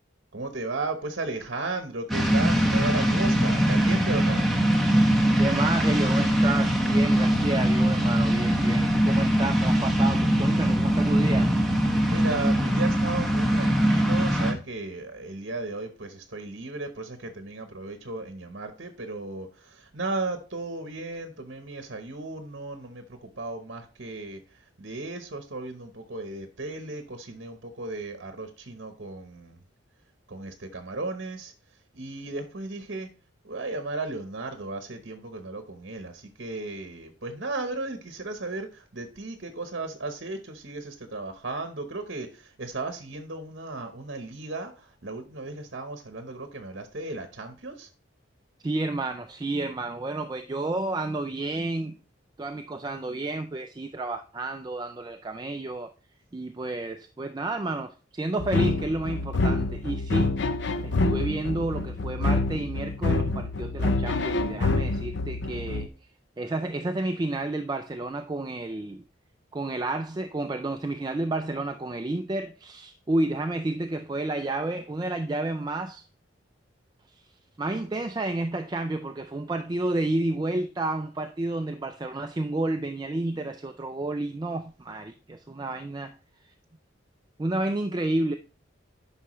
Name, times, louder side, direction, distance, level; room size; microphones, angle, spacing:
voice 1, 0.3-4.5 12.0-29.6 30.3-31.5 31.9-33.1 33.4-47.9, right 2 dB, 60° right, 1.0 m, -35 dB
sound 1, 2.1-14.5, equal, ahead, 1.1 m, -22 dB
voice 2, 5.4-11.5 48.6-52.0 52.4-55.9 56.3-60.4 60.8-65.9 66.4-69.0 69.5-76.0 77.6-86.1 87.4-88.3, right 2 dB, 20° right, 0.3 m, -30 dB
sound 2, 58.4-65.9, left 3 dB, 60° left, 0.6 m, -27 dB
9.8 x 5.7 x 3.1 m
head